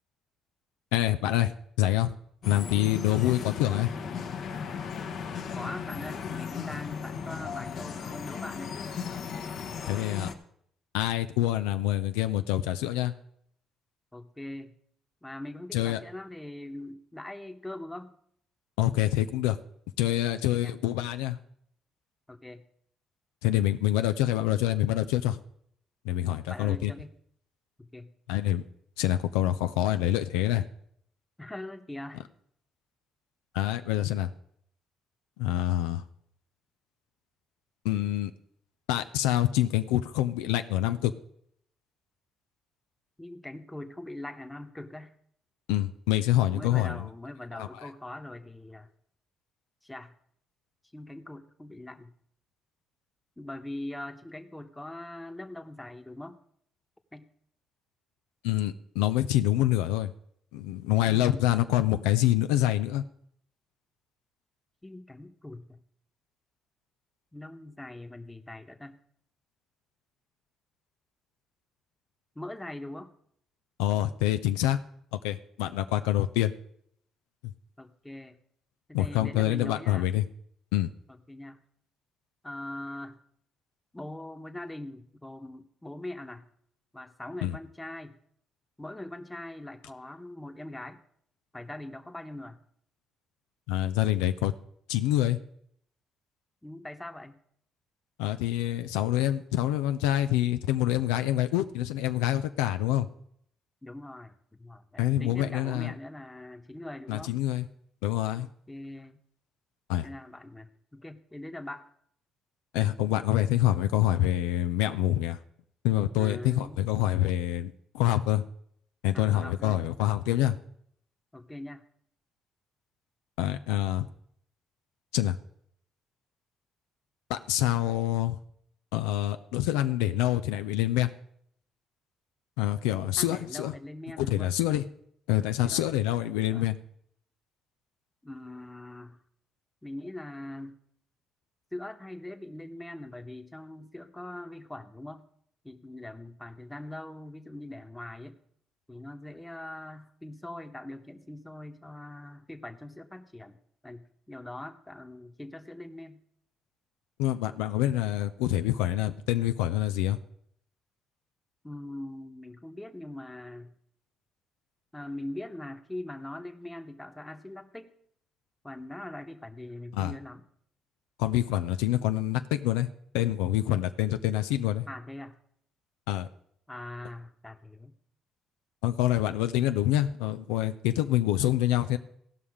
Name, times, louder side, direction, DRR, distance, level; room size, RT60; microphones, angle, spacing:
voice 1, 0.9-1.5 1.8-2.1 2.5-3.9 9.9-10.3 10.9-13.1 15.7-16.0 18.8-19.6 20.0-21.4 23.4-25.4 26.0-26.9 28.3-28.6 29.0-30.6 33.5-34.3 35.4-36.0 37.8-38.3 38.9-41.1 45.7-47.1 47.5-47.9 58.4-60.1 60.5-63.0 73.8-74.8 75.1-76.5 78.9-80.2 80.7-80.9 87.4-87.6 93.7-94.5 94.9-95.4 98.2-103.1 105.0-105.9 107.1-107.7 108.0-108.5 109.9-110.1 112.7-115.4 115.8-118.4 119.0-120.6 123.4-124.1 125.1-125.4 127.3-128.4 128.9-131.1 132.6-133.7 134.2-134.8 135.3-136.8 157.2-160.2 169.9-170.1 171.2-172.9 173.1-174.9 176.1-176.3 178.8-182.0, left 13 dB, 90° left, 9 dB, 0.4 m, -26 dB
sound 1, 2.4-10.3, left 6 dB, 70° left, 1.0 m, -36 dB
voice 2, 5.5-8.8 14.1-14.8 15.2-18.2 20.5-20.7 22.3-22.6 26.2-27.1 27.8-28.1 31.4-32.2 43.2-45.1 46.5-48.9 49.8-50.1 50.9-52.1 53.4-56.4 57.1-57.3 64.8-65.8 67.3-69.0 72.3-73.1 77.8-78.4 78.9-80.1 81.1-81.6 82.4-83.2 83.9-86.5 86.9-88.1 88.8-91.0 91.5-92.6 96.6-97.4 103.8-107.4 108.4-109.2 110.0-111.8 116.2-116.8 119.1-119.9 121.3-121.8 133.2-134.5 135.4-135.9 136.5-136.7 138.2-139.2 139.8-140.8 141.7-145.2 145.6-148.4 148.9-156.2 161.6-163.7 164.9-167.9 168.6-170.4 174.9-175.4 176.7-178.0 179.5-179.8 181.4-181.5, left 1 dB, 10° left, 7 dB, 1.1 m, -42 dB
16.5 x 5.6 x 4.9 m, 0.67 s
supercardioid pair, 60°, 0 cm